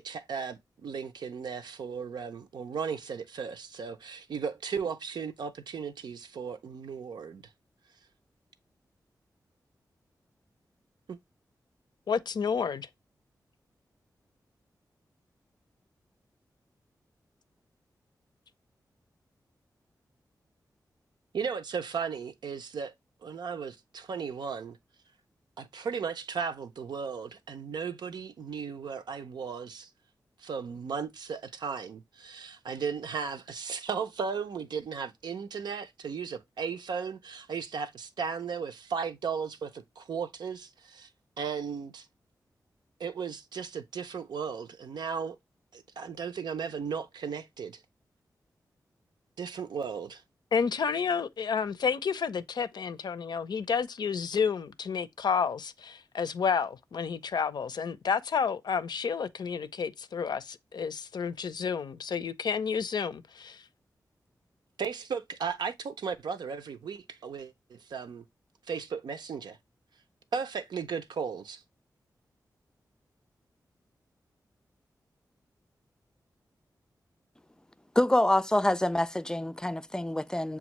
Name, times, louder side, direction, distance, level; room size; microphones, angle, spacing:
voice 1, 0.0-7.4 11.1-11.2 21.3-22.9 23.2-24.8 25.6-29.9 30.4-41.1 41.4-42.1 43.0-45.4 45.7-47.8 49.4-50.2 64.8-68.2 68.7-69.6 70.3-71.6, right 6 dB, 90° right, 0.6 m, -36 dB
voice 2, 12.1-12.9 50.5-63.6, left 6 dB, 75° left, 0.5 m, -30 dB
voice 3, 78.0-80.6, left 1 dB, 10° left, 0.3 m, -26 dB
6.9 x 2.4 x 2.9 m
cardioid pair, 65°, 7 cm